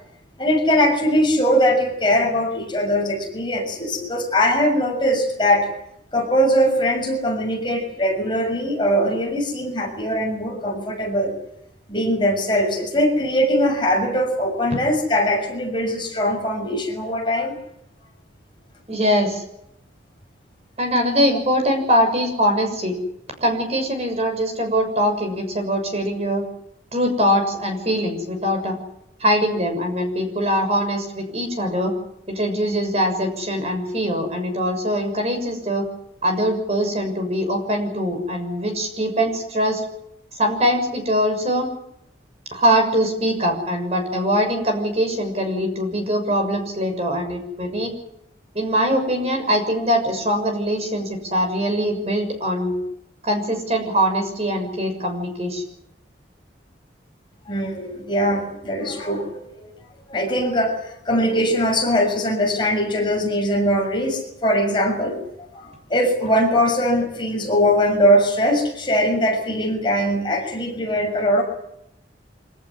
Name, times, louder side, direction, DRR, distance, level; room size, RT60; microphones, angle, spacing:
voice 1, 0.4-5.7 6.1-11.3 11.9-17.5 57.5-59.7 60.1-65.2 65.5-71.4, equal, 25° left, 2 dB, 6.5 m, -21 dB
voice 2, 18.9-19.4 20.8-23.0 23.4-26.4 26.9-28.7 29.2-31.9 32.3-35.9 36.2-39.8 40.3-41.7 42.5-47.9 48.5-52.8 53.2-55.6, equal, 35° right, 5 dB, 6.8 m, -22 dB
26.0 x 17.0 x 10.0 m, 0.79 s
head